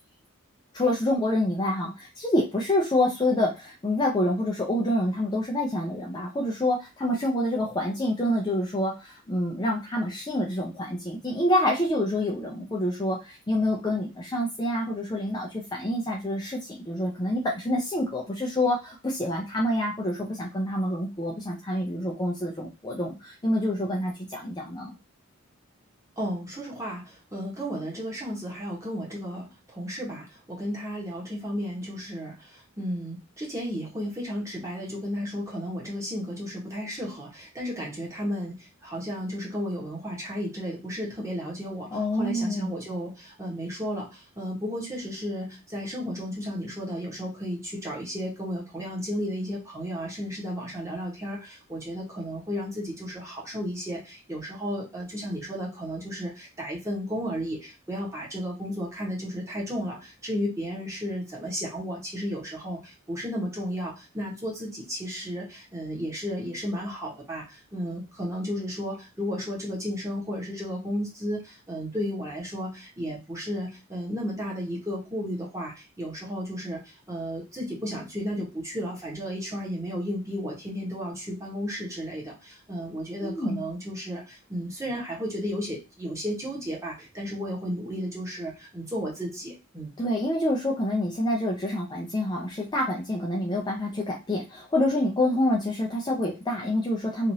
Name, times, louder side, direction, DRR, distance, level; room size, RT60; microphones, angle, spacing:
voice 1, 0.7-25.0 41.9-42.7 83.2-83.6 90.0-97.3, left 1 dB, 20° left, -1 dB, 0.4 m, -27 dB
voice 2, 26.2-89.9, equal, 15° right, -4 dB, 1.0 m, -33 dB
3.0 x 2.5 x 2.7 m, 0.27 s
head